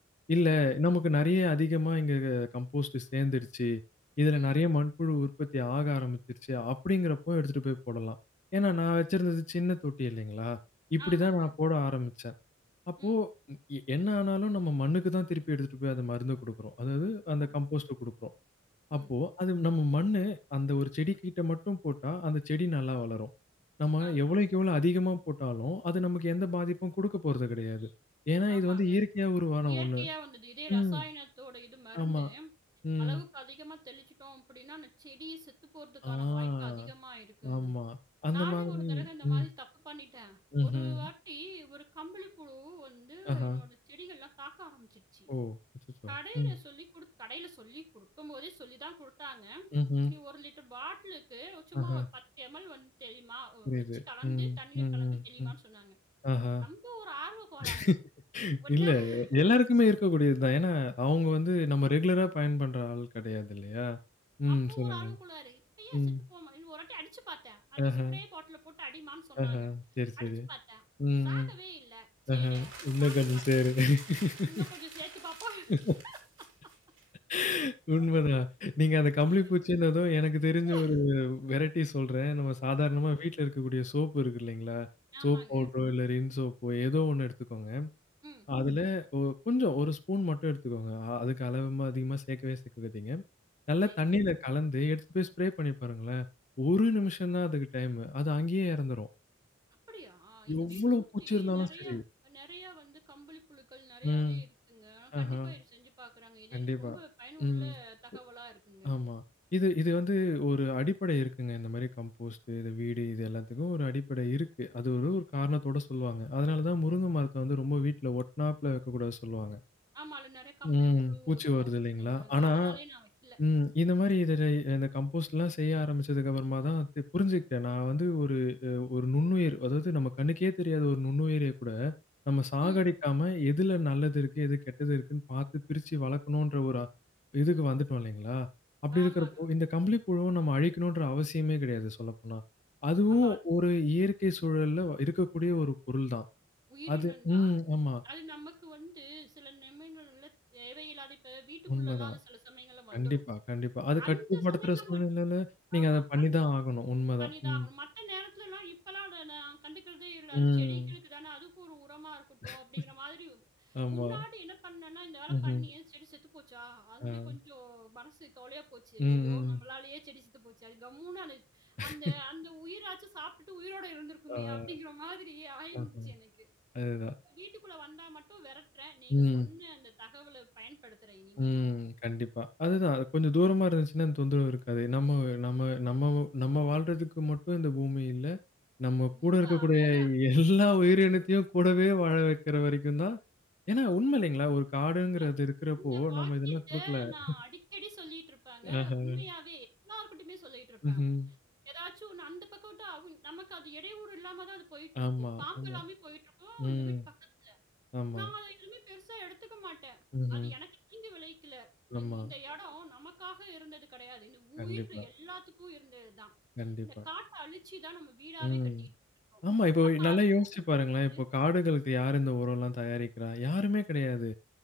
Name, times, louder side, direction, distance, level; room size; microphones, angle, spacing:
voice 1, 0.3-3.8 4.2-6.2 6.5-8.2 8.5-10.6 10.9-12.3 12.9-18.3 18.9-23.3 23.8-27.9 28.3-30.1 30.7-31.0 31.9-32.3 32.8-33.2 36.0-36.9 37.4-38.0 38.2-39.5 40.5-41.1 43.3-43.6 45.3-45.6 46.4-46.5 49.7-50.1 51.7-52.1 53.7-55.5 56.2-56.7 57.6-58.0 58.3-64.0 64.4-65.1 65.9-66.2 67.8-68.2 69.4-70.5 71.0-71.5 72.3-74.7 77.3-84.9 85.2-87.9 88.5-93.2 93.7-96.3 96.6-99.1 100.5-102.0 104.0-104.4 105.1-105.5 106.5-107.0 107.4-107.8 108.8-109.2 109.5-119.6 120.6-122.8 123.4-131.9 132.3-136.9 137.3-138.5 138.8-142.4 142.8-146.2 146.9-148.0 151.7-152.2 152.9-155.5 155.7-157.7 160.3-160.9 162.4-162.6 163.7-164.2 165.3-165.7 167.0-167.4 169.0-169.6 171.8-171.9 174.3-174.7 175.7-176.1 176.7-177.1 179.1-179.5 181.4-188.4 188.8-193.2 193.7-197.1 198.6-199.3 200.8-201.3 205.0-205.7 206.6-207.1 207.9-208.2 210.1-210.5 211.9-212.3 214.6-215.0 216.6-217.0 218.4-218.9 219.4-224.3, left 3 dB, 35° left, 0.6 m, -29 dB
voice 2, 11.0-11.5 13.0-13.2 17.4-17.7 18.9-19.1 24.0-24.4 28.5-29.0 29.6-32.5 33.0-37.8 38.3-45.3 46.1-49.7 50.0-56.0 56.6-57.9 58.6-59.4 64.5-69.7 70.2-70.8 71.2-73.8 74.4-76.7 78.0-78.1 79.4-79.5 80.6-80.9 82.9-83.0 85.1-85.7 88.2-88.5 93.8-94.1 99.9-100.8 101.2-109.0 119.9-123.4 132.6-132.9 138.9-139.7 143.1-143.4 146.7-147.5 148.0-153.2 154.0-155.0 155.7-156.4 157.2-176.5 177.2-181.7 189.1-190.3 191.1-191.2 195.1-195.3 195.8-201.0 201.6-207.1 207.4-207.6 208.1-210.0 210.3-216.3 216.6-218.9 219.3-219.4 220.0-220.3 221.1-221.2, right 2 dB, 20° right, 1.6 m, -47 dB
sound 1, 72.3-77.0, right 4 dB, 80° right, 4.8 m, -48 dB
12.0 x 8.3 x 2.5 m
head